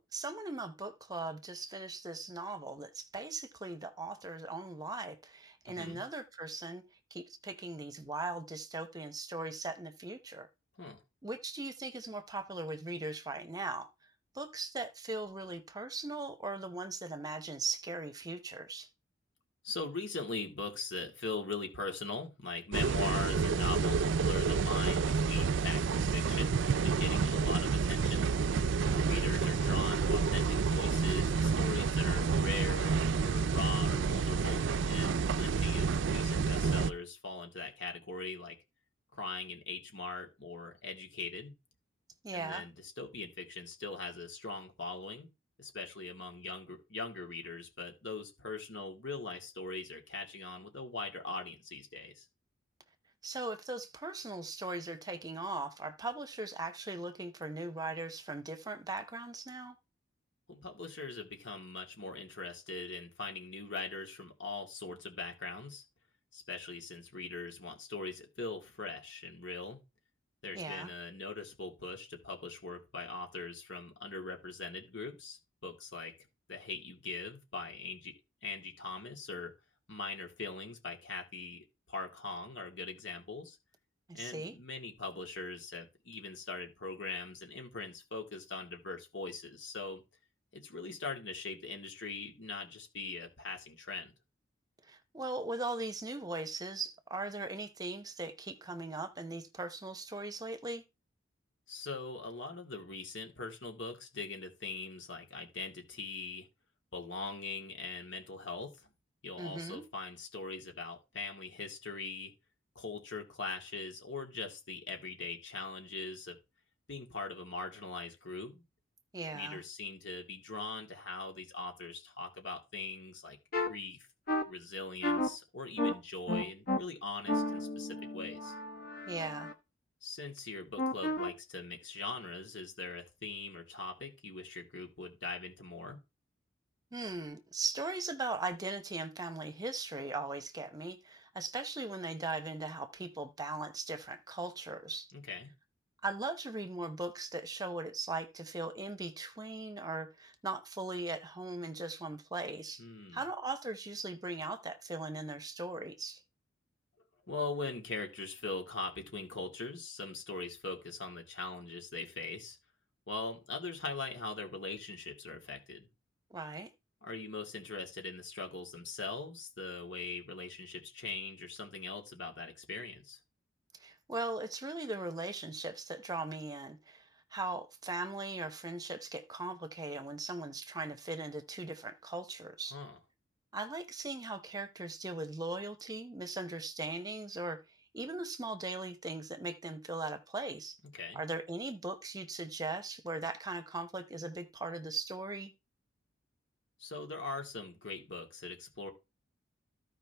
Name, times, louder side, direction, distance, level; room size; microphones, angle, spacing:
voice 1, 0.0-6.8 7.1-10.5 11.2-13.9 14.3-18.9 28.9-29.3 42.2-42.6 53.2-59.8 70.5-70.9 84.1-84.5 94.9-100.8 109.4-109.8 119.1-119.6 129.1-129.5 136.9-145.1 146.0-152.8 153.1-156.2 166.3-166.7 173.8-182.8 183.5-187.6 187.9-190.8 191.1-195.5, right 3 dB, 20° right, 0.8 m, -39 dB
voice 2, 19.6-28.3 29.1-38.6 39.1-41.5 42.3-45.3 45.6-52.3 60.5-65.8 66.3-69.8 70.4-76.1 76.5-78.1 78.4-79.5 79.9-83.6 84.1-90.0 90.5-94.1 101.7-106.5 106.9-108.9 109.2-112.3 112.8-116.4 116.9-118.6 119.3-124.0 124.5-128.5 130.0-136.0 145.1-145.5 152.8-153.2 157.3-162.6 163.1-165.9 167.0-173.2 182.7-183.0 190.9-191.2 196.8-198.9, left 3 dB, 75° left, 2.1 m, -41 dB
sound 1, 22.7-36.9, right 5 dB, 75° right, 0.4 m, -29 dB
sound 2, 123.5-123.7 124.3-124.4 125.0-125.3 125.8-125.9 126.3-126.8 127.3-129.5 130.8-131.3, left 1 dB, 50° left, 1.1 m, -33 dB
14.5 x 5.0 x 3.4 m
head